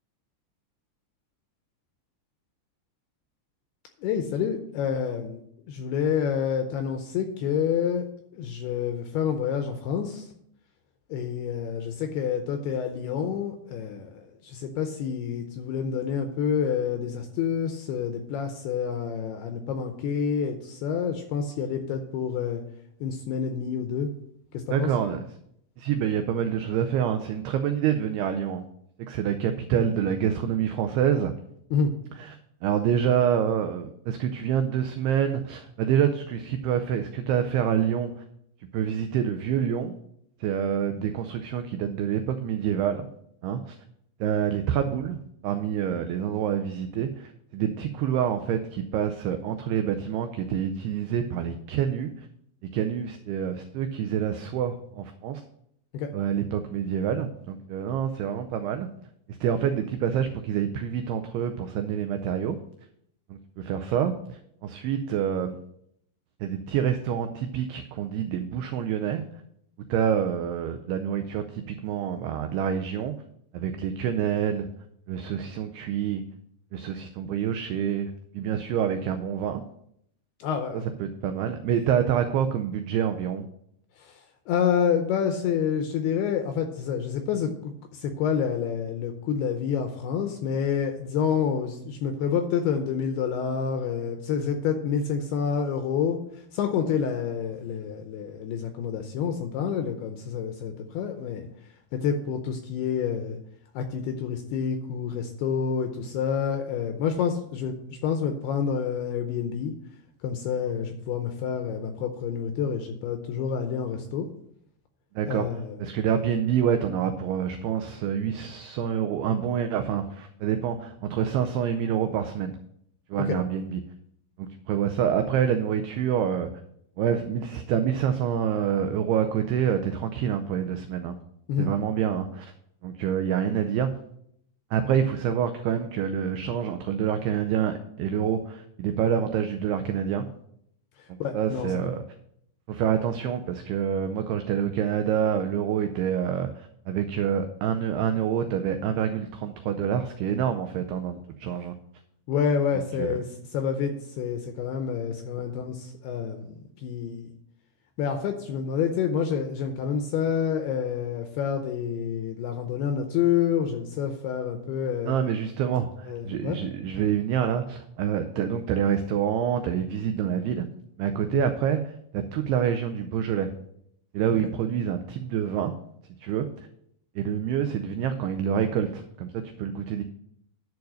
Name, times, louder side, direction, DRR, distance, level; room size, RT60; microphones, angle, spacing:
voice 1, 4.0-8.1 8.3-10.3 11.1-22.6 23.0-24.1 24.5-24.9 31.7-31.9 55.9-56.1 80.4-80.8 84.0-96.2 96.5-101.5 101.9-103.4 103.8-109.7 110.2-114.3 115.3-115.9 123.3-123.4 131.5-131.7 141.0-141.7 152.3-156.5 156.8-157.3 158.0-165.1 166.1-166.6 171.3-171.4, left 7 dB, 80° left, 6 dB, 2.4 m, -28 dB
voice 2, 24.7-25.2 25.8-28.7 29.0-31.3 32.2-32.4 32.6-38.1 38.7-39.9 40.4-43.1 43.4-43.8 44.2-52.3 52.7-55.4 56.1-58.9 59.4-62.6 63.3-65.6 66.4-69.2 69.9-73.2 73.5-74.7 75.1-76.2 76.7-79.6 81.0-83.5 115.2-115.5 115.8-122.5 123.1-123.8 124.4-126.5 127.0-131.1 131.6-132.5 132.8-133.9 134.7-140.3 141.3-142.0 142.7-151.8 152.7-153.1 165.1-170.7 171.0-173.5 174.1-175.7 176.2-176.7 177.2-180.0, right 9 dB, 85° right, 7 dB, 2.3 m, -27 dB
10.5 x 4.7 x 6.3 m, 0.72 s
omnidirectional pair, 5.3 m